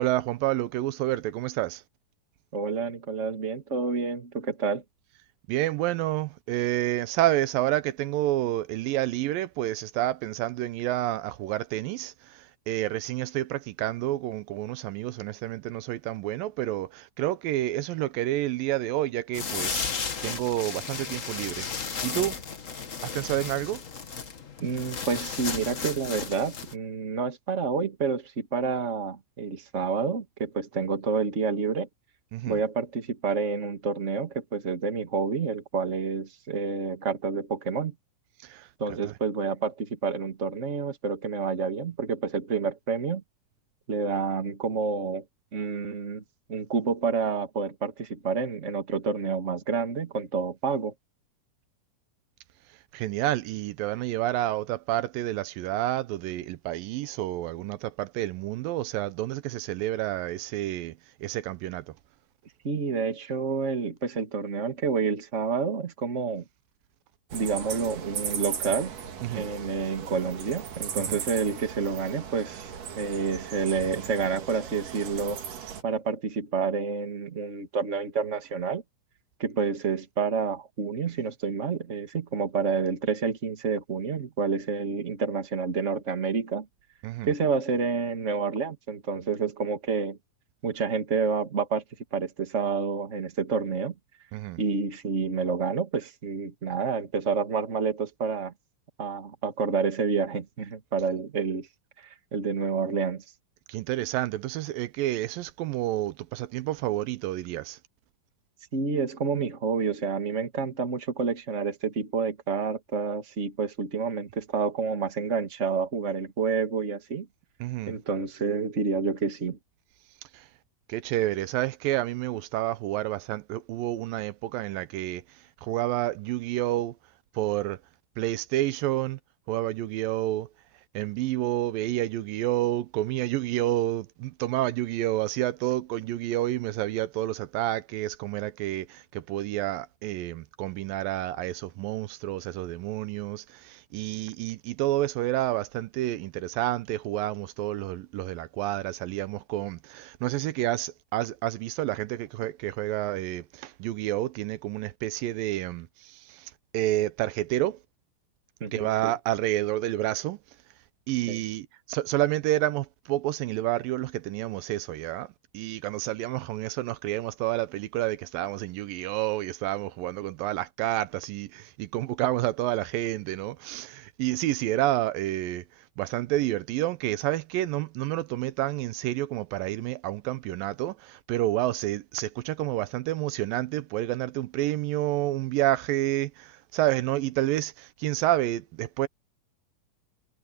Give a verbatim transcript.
Hola Juan Pablo, qué gusto verte, ¿cómo estás? Hola Nicolás, bien, todo bien, ¿tú qué tal? Bien, bueno, eh, sabes, ahora que tengo el día libre, pues estaba pensando en ir a, a jugar tenis. Eh, recién estoy practicando con, con unos amigos, honestamente no soy tan bueno, pero creo que eso es lo que haré el día de hoy, ya que pues tengo bastante tiempo libre. ¿Y tú? ¿Has pensado en algo? Mm, pues sí, mira que la verdad mm, no es para hoy, pero sí para el sábado, que pues tengo todo el día libre. Ujú. Voy a participar en un torneo que pues es de mi hobby, el cual es eh, cartas de Pokémon. Entonces Carta- pues voy a participar en un torneo, espero que me vaya bien, porque pues el primer premio le dan como un, un cupo para poder participar en, en otro torneo más grande con todo pago. Genial, ¿y te van a llevar a otra parte de la ciudad o del país o alguna otra parte del mundo? O sea, ¿dónde es que se celebra ese, ese campeonato? Sí, de hecho, el, pues el torneo al que voy el sábado es como, digámoslo, un local Ujú. en, en Colombia. Entonces el que se lo gane, pues eh, se le, se gana, por así decirlo, para participar en un torneo internacional, que pues es para junio, si no estoy mal. Eh, sí, como para el trece al quince de junio, el cual es el Internacional de Norteamérica Ujú. que se va a hacer en Nueva Orleans. Entonces es como que mucha gente va, va a participar este sábado en este torneo Ujú. y si me lo gano, pues mm, nada, empezar a armar maletas para a- acordar ese viaje para el, el, el de Nueva Orleans. Qué interesante. Entonces, eh, que eso es como tu pasatiempo favorito, dirías. Sí, es como mi hobby, o sea, a mí me encanta mucho coleccionar este tipo de cartas y pues últimamente he estado como más enganchado a jugar el juego y así, Ujú. entonces diría yo que sí. Qué chévere. ¿Sabes qué? A mí me gustaba jugar bastante. Hubo una época en la que jugaba Yu-Gi-Oh por PlayStation, jugaba Yu-Gi-Oh en vivo, veía Yu-Gi-Oh, comía Yu-Gi-Oh, tomaba Yu-Gi-Oh, hacía todo con Yu-Gi-Oh y me sabía todos los ataques, cómo era que, que podía eh, combinar a, a esos monstruos, a esos demonios. Y, y- y todo eso era bastante interesante, jugábamos todos los, los de la cuadra, salíamos con no sé si que has, has, has visto a la gente que, jue- que juega eh, Yu-Gi-Oh! Tiene como una especie de mm, eh, tarjetero que Ujú, va sí. alrededor del brazo Sí. y so- solamente éramos pocos en el barrio los que teníamos eso, ¿ya? Y cuando salíamos con eso nos creíamos toda la película de que estábamos en Yu-Gi-Oh! Y estábamos jugando con todas las cartas y, y convocábamos a toda la gente, ¿no? Y sí, sí, era eh, bastante divertido, aunque, ¿sabes qué? No, no me lo tomé tan en serio como para irme a un campeonato, pero wow, se, se escucha como bastante emocionante poder ganarte un premio, un viaje, ¿sabes? ¿No? Y tal vez, quién sabe, después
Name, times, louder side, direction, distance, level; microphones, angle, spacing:
voice 1, 0.0-1.8 5.5-19.9 20.2-21.7 22.0-22.4 23.0-23.8 32.3-32.6 38.4-38.7 39.0-39.1 52.9-62.0 69.2-69.5 71.0-71.2 87.0-87.3 94.3-94.6 103.7-107.8 117.6-118.0 120.3-120.5 120.9-127.0 127.3-127.8 128.2-129.2 129.5-130.5 130.9-157.8 158.7-160.4 161.1-189.1, right 15 dB, 90° right, 2.6 m, -29 dB
voice 2, 2.5-4.8 24.6-31.9 32.5-37.9 38.8-43.2 43.9-45.2 45.5-46.2 46.5-50.9 62.6-66.4 67.3-68.9 69.3-75.4 75.8-78.8 79.4-86.7 87.2-90.2 90.6-91.8 92.1-93.9 94.6-98.5 99.0-101.7 102.0-103.2 108.7-117.3 117.9-119.6 158.6-159.1 161.3-161.4, right 5 dB, 25° right, 1.9 m, -29 dB
sound 1, 19.3-26.7, left 5 dB, 75° left, 0.7 m, -34 dB
sound 2, 67.3-75.8, right 8 dB, 70° right, 3.7 m, -37 dB
omnidirectional pair, 3.9 m